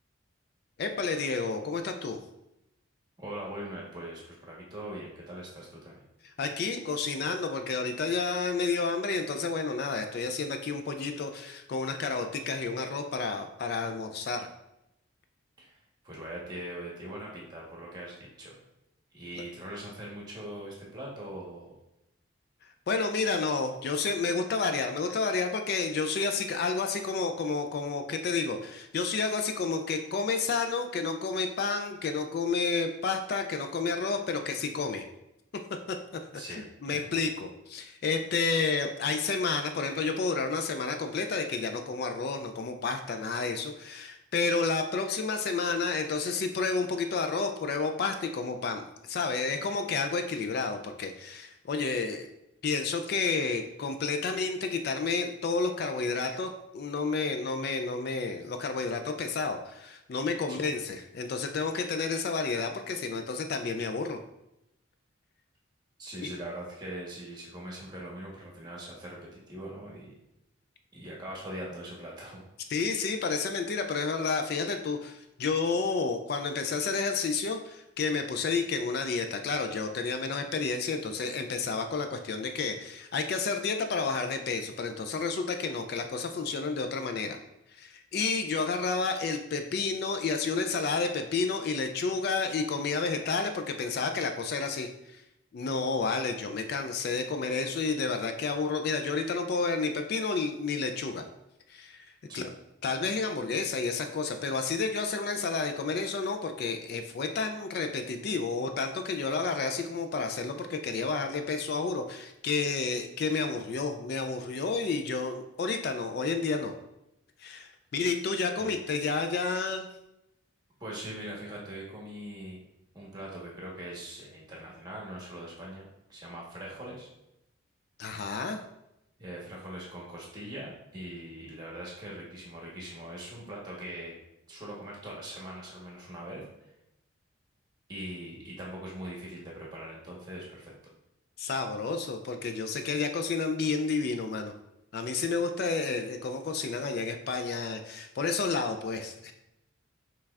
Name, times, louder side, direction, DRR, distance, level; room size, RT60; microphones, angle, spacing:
voice 1, 0.8-2.2 6.4-14.5 22.9-35.0 35.9-36.0 36.3-52.3 52.6-64.2 66.2-66.3 72.7-87.4 87.7-95.2 95.5-101.3 101.7-102.5 102.8-116.7 117.4-119.9 128.0-128.6 141.4-144.5 144.9-149.3, left 4 dB, 50° left, 6 dB, 0.3 m, -30 dB
voice 2, 3.2-6.0 15.6-18.6 19.1-21.8 36.3-37.0 60.5-60.6 66.0-70.1 70.9-72.4 102.3-102.5 118.6-118.7 120.8-122.6 122.9-127.1 129.2-134.1 134.5-136.7 137.9-140.7, right 1 dB, 20° right, -4 dB, 1.1 m, -41 dB
5.8 x 3.2 x 2.4 m, 0.86 s
head